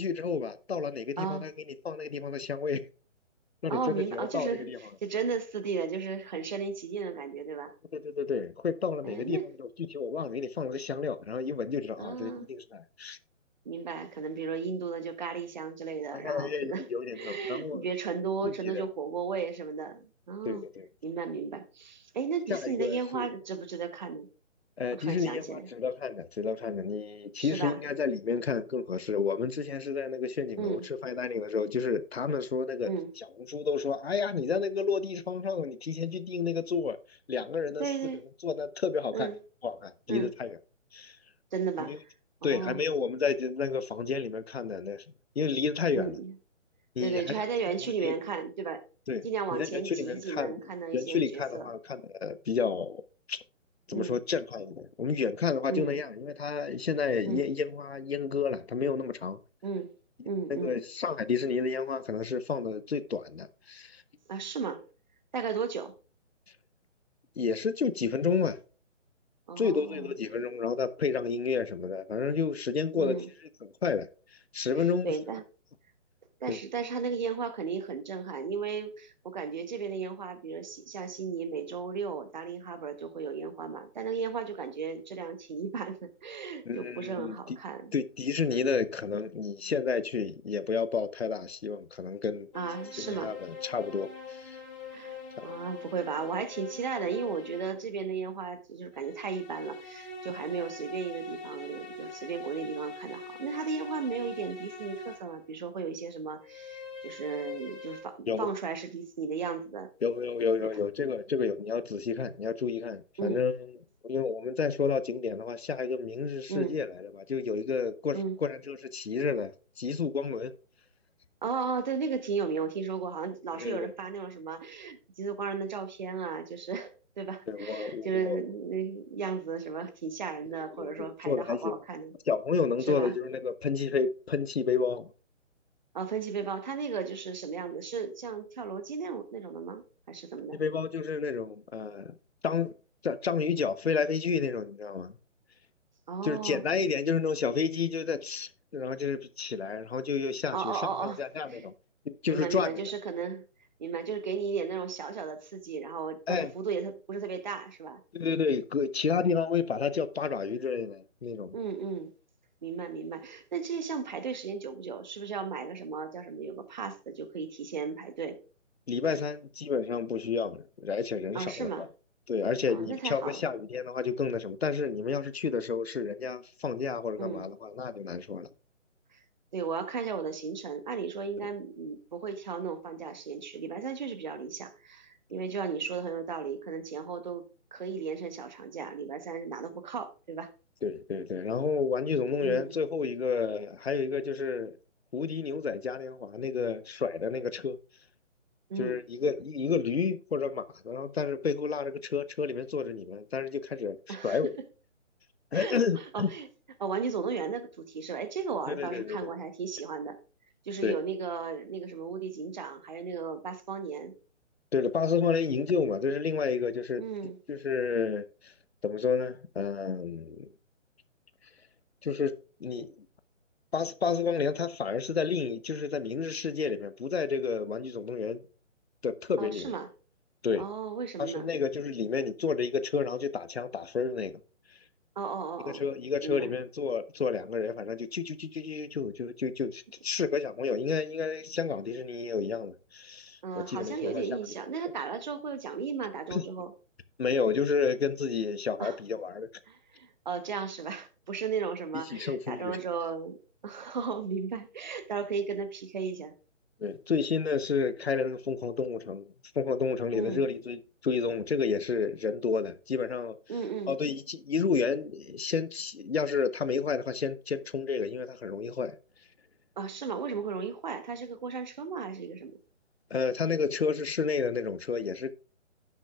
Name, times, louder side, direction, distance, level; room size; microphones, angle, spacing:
voice 1, 0.0-2.9 3.6-4.8 7.9-13.2 16.1-17.8 18.4-18.8 20.5-20.9 22.5-23.3 24.8-32.9 33.2-37.0 37.3-37.9 38.4-39.3 39.6-40.6 40.9-41.2 41.8-42.0 42.4-45.0 45.4-46.2 47.0-47.4 48.0-48.2 49.1-49.3 49.5-50.5 50.9-53.0 53.3-53.4 53.9-59.4 60.2-64.0 67.4-68.6 69.6-73.2 73.6-74.1 74.5-75.1 76.5-76.6 86.6-87.6 87.9-92.5 93.0-94.6 95.4-95.5 108.3-108.5 110.0-113.7 114.0-119.5 119.8-120.5 123.5-123.9 127.5-128.4 130.7-131.8 132.3-135.1 140.5-142.1 142.4-142.7 143.0-145.1 146.2-151.7 152.0-152.8 156.3-156.5 158.1-161.5 168.9-171.9 172.3-178.5 190.8-194.8 195.1-197.8 198.8-204.5 205.5-206.3 208.7-209.3 210.8-211.0 214.7-217.0 217.5-218.5 218.8-220.5 222.0-222.9 223.7-228.4 229.0-229.7 230.4-230.7 231.2-234.4 235.7-244.3 246.3-246.4 247.2-249.5 252.1-252.8 256.8-263.4 263.9-268.9 273.1-275.3, left 5 dB, 55° left, 0.8 m, -31 dB
voice 2, 3.7-4.7 5.0-7.7 9.0-9.5 12.0-12.5 13.6-16.8 17.1-20.6 21.0-24.3 24.9-25.7 27.4-27.8 30.6-30.9 32.8-33.1 37.8-38.2 39.1-39.4 40.1-40.3 41.5-42.0 42.4-42.8 45.9-46.3 47.0-48.8 49.2-51.7 53.9-54.2 55.7-56.0 57.2-57.5 59.6-59.9 60.2-60.8 64.3-64.8 65.3-65.9 69.5-70.1 72.9-73.3 75.0-75.4 76.4-87.9 92.5-93.3 94.9-109.9 110.6-110.7 113.2-113.4 116.5-116.8 118.1-118.4 121.4-132.1 132.9-133.1 135.9-140.6 146.1-146.6 150.5-151.2 151.5-151.7 152.3-153.4 153.8-158.0 161.5-162.1 162.6-168.4 169.1-169.2 171.3-171.9 172.7-173.4 177.2-177.5 179.5-190.5 192.4-192.7 198.7-199.0 204.1-204.4 205.5-206.5 206.8-210.2 210.7-214.1 217.0-217.4 229.4-229.9 230.6-231.5 235.2-235.8 236.2-236.5 243.4-246.7 248.8-249.0 249.7-253.4 253.6-256.3 260.1-260.4 263.5-263.9 269.8-272.6, right 5 dB, 35° right, 1.0 m, -35 dB
sound 1, 92.5-97.9 98.9-105.4 106.4-108.0, left 3 dB, 25° left, 2.4 m, -43 dB
16.0 x 6.0 x 2.4 m
figure-of-eight pair, 145°, 38 cm